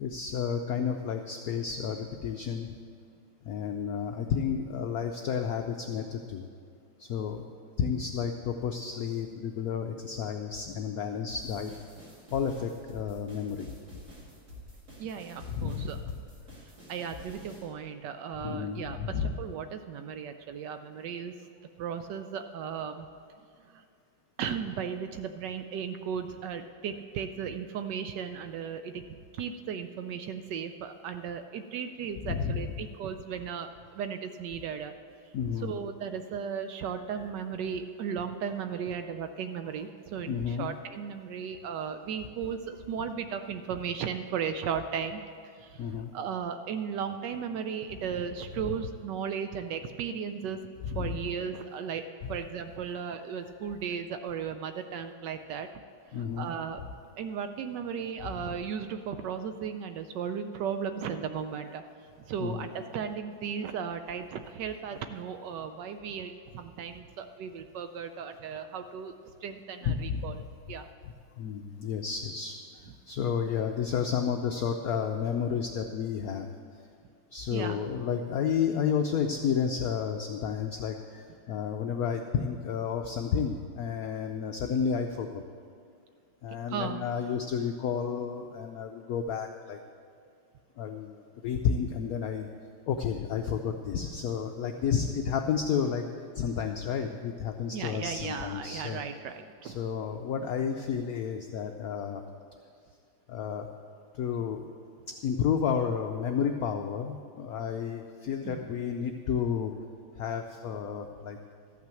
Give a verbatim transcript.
It's uh, kind of like space uh, repetition, and uh, I think uh, lifestyle habits matter too. So things like proper sleep, regular exercise, and a balanced diet all affect uh, memory. Yeah, yeah, of course. Uh, I agree with your point. Uh, yeah, first of all, what is memory actually? Uh, memory is the process um by which the brain encodes, uh, take, takes the information and uh, it keeps the information safe uh, and uh, it retrieves actually recalls when uh, when it is needed. Mhm. So there is a short term memory, a long term memory, and a working memory. So in short Mhm. time memory, uh, we hold a small bit of information for a short time. Mhm. Uh, in long time memory, it uh, stores knowledge and experiences for years, uh, like for example, uh, your school days or your mother tongue, like that. Uh, Mhm. in working memory, uh, used for processing and uh, solving problems in the moment. So Mhm. understanding these uh, types help us know uh, why we sometimes uh, we will forget and uh, how to strengthen a recall. Yeah. Mm, yes, yes. So yeah, these are some of the short uh, memories that we have. So Yeah. like I, I also experience uh, sometimes like uh, whenever I think uh, of something and uh, suddenly I forgot, and then I used to recall and I will go back like I will rethink and then I okay I forgot this. So like this it happens to like sometimes, right? It happens Yeah, to yeah, us yeah, sometimes. yeah, So right, right. so what I feel is that uh, uh, to improve our memory power, I feel that we need to have uh, like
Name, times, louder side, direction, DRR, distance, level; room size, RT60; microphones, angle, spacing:
voice 1, 0.0-2.7 3.4-6.5 7.0-7.4 7.8-11.7 12.3-13.7 15.5-16.1 18.4-19.3 32.2-32.7 35.3-35.8 40.3-40.7 45.8-46.1 50.8-51.1 56.1-56.5 62.4-62.6 69.9-70.4 71.4-76.5 77.3-85.4 86.4-89.8 90.8-92.5 92.9-96.1 96.3-99.0 99.6-102.2 103.3-103.7 104.1-104.7 105.2-109.7 110.2-111.4, left 7 dB, 85° left, 5 dB, 0.8 m, -31 dB
sound 1, 11.3-17.7, left 1 dB, 40° right, 2.6 m, -49 dB
voice 2, 15.0-16.0 16.6-21.3 21.8-23.1 23.7-23.8 24.4-29.0 29.3-34.9 35.6-45.2 45.6-50.6 50.9-55.7 56.1-56.8 57.2-61.8 62.3-69.1 69.4-70.9 77.5-77.8 86.7-87.0 97.7-99.8 108.4-108.6, right 7 dB, 75° right, 8 dB, 1.1 m, -36 dB
13.0 x 5.9 x 7.6 m, 2.3 s
omnidirectional pair, 2.2 m